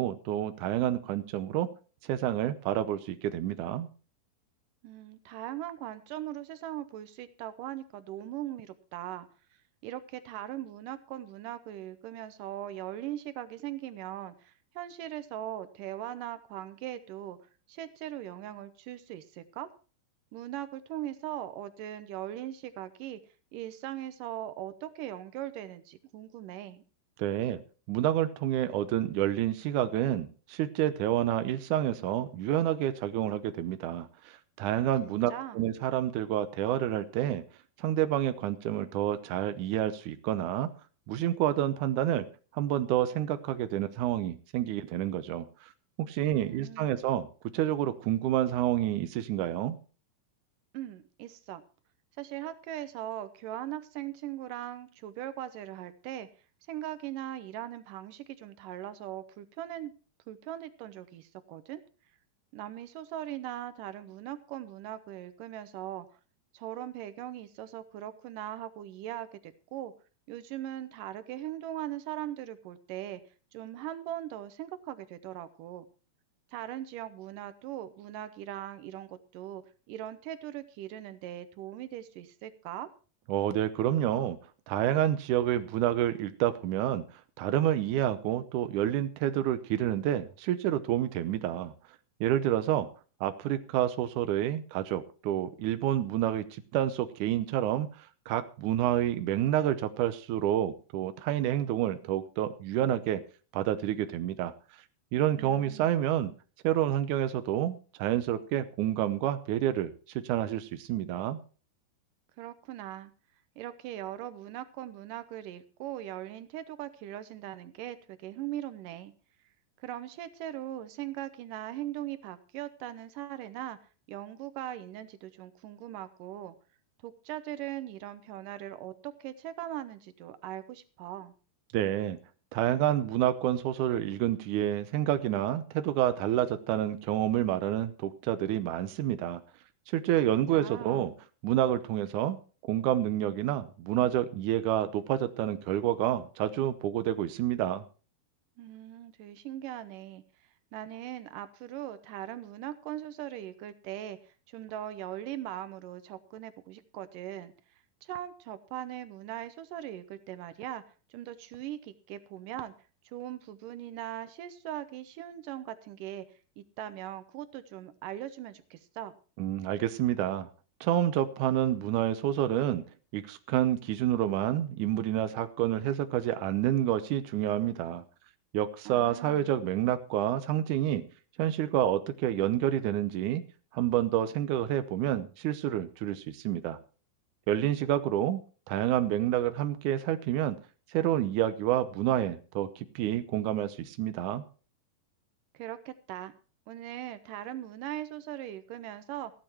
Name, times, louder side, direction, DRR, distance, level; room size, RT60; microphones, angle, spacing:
voice 1, 0.0-1.7 2.1-3.9 27.2-27.6 27.9-37.4 37.8-40.7 41.1-42.3 42.5-45.4 46.0-47.3 47.5-49.8 83.3-84.4 84.7-87.0 87.4-91.7 92.2-92.9 93.2-97.9 98.3-103.2 103.5-104.5 105.1-106.3 106.6-111.4 131.7-132.2 132.5-139.4 139.9-141.1 141.4-142.4 142.7-147.8 169.4-170.5 170.8-172.8 173.1-178.0 178.5-181.0 181.4-183.4 183.7-186.8 187.5-188.4 188.7-190.6 190.9-194.4, right 12 dB, 90° right, 10 dB, 1.7 m, -28 dB
voice 2, 4.8-9.3 9.8-17.4 17.7-19.7 20.3-23.2 23.5-26.8 35.0-35.7 46.2-47.0 50.7-51.6 52.2-56.3 56.7-59.9 60.3-61.8 62.5-66.1 66.5-69.9 70.3-73.2 73.5-75.9 76.5-82.9 105.3-106.0 112.4-113.1 113.6-119.1 119.8-123.8 124.1-126.6 127.0-131.3 140.3-141.2 148.6-150.2 150.7-157.5 158.0-160.8 161.1-162.7 163.0-166.3 166.6-169.1 178.9-179.5 195.5-196.4 196.7-199.3, right 13 dB, 75° right, 11 dB, 2.1 m, -40 dB
15.5 x 10.5 x 4.5 m, 0.36 s
omnidirectional pair, 4.7 m